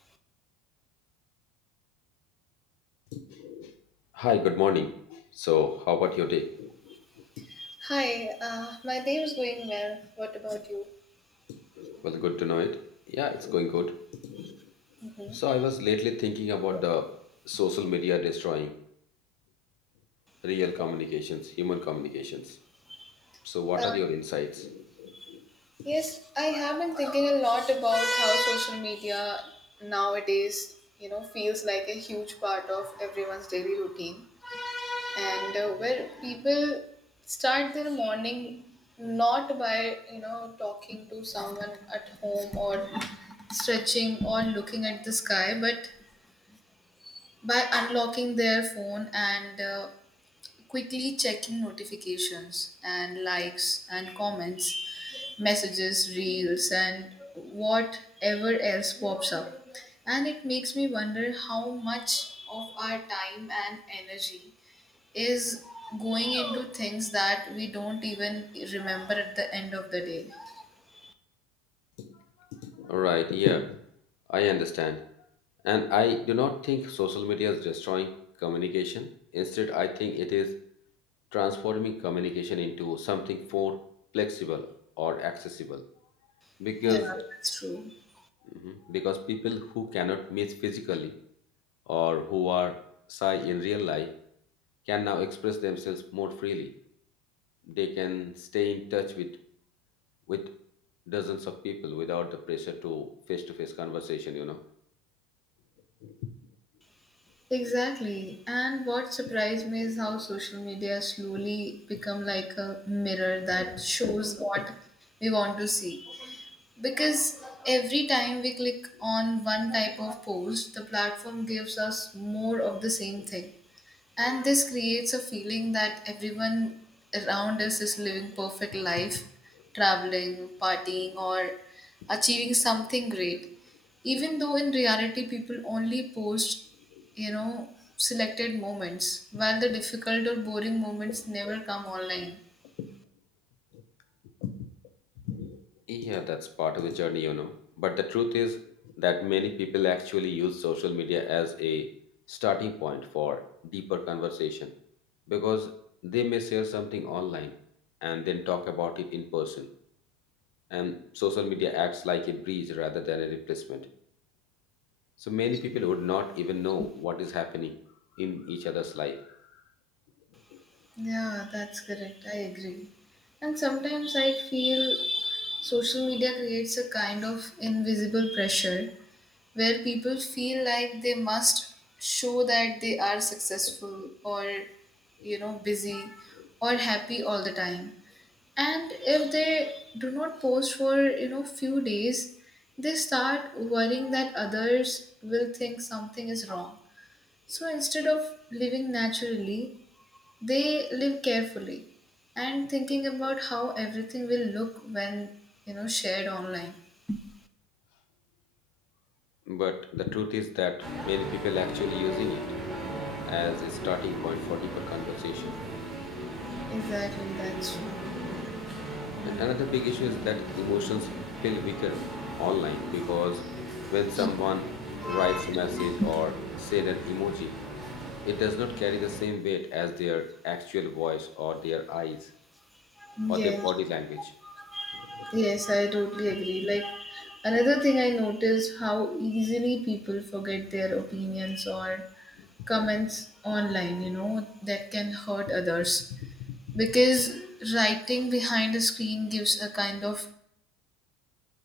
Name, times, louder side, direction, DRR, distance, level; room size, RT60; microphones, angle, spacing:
voice 1, 3.1-3.7 4.1-7.0 11.8-14.0 14.2-14.6 15.3-17.1 17.5-18.7 20.4-22.6 23.4-25.4 72.0-72.1 72.6-73.8 74.3-75.0 75.6-78.1 78.4-80.5 81.3-83.8 84.1-84.7 85.0-85.8 86.6-87.1 88.5-91.1 91.9-92.8 93.1-94.1 94.9-96.7 97.7-99.3 100.3-100.5 101.1-104.6 106.0-106.1 114.0-114.1 144.4-144.5 145.3-145.6 145.9-147.5 147.8-148.6 149.0-151.9 152.3-154.7 155.3-155.7 156.0-157.5 158.0-159.7 160.7-163.9 165.2-167.8 168.2-169.3 185.2-185.3 186.4-186.5 209.5-212.4 213.3-215.6 219.2-221.1 221.4-222.0 222.4-223.4 223.9-224.7 225.1-226.3 226.6-227.5 228.2-232.3 233.3-234.3 246.5-246.8, left 9 dB, 70° left, 8 dB, 0.3 m, -30 dB
voice 2, 7.4-10.9 15.0-15.4 16.7-16.8 22.9-23.1 23.7-24.0 25.1-25.3 25.8-30.7 31.0-36.8 37.3-38.6 39.0-45.9 47.0-49.9 50.7-64.4 65.1-70.6 71.0-71.1 86.8-87.9 107.5-114.7 115.2-123.5 124.2-126.7 127.1-129.2 129.7-133.5 134.0-136.6 137.2-137.7 138.0-142.4 171.0-172.9 173.4-179.0 179.6-181.7 182.0-184.7 185.2-187.9 188.6-192.3 192.8-197.1 197.5-199.7 200.4-201.8 202.4-205.3 205.7-206.8 207.1-207.2 216.7-218.0 224.2-224.3 225.0-225.5 225.8-226.1 233.0-233.7 234.4-242.4 242.7-246.1 246.7-250.3, left 1 dB, 5° left, 6 dB, 0.4 m, -30 dB
sound 1, 210.8-229.2, right 1 dB, 25° right, 1.1 m, -37 dB
4.9 x 3.0 x 2.4 m, 0.68 s
hypercardioid pair, 90°, 0 cm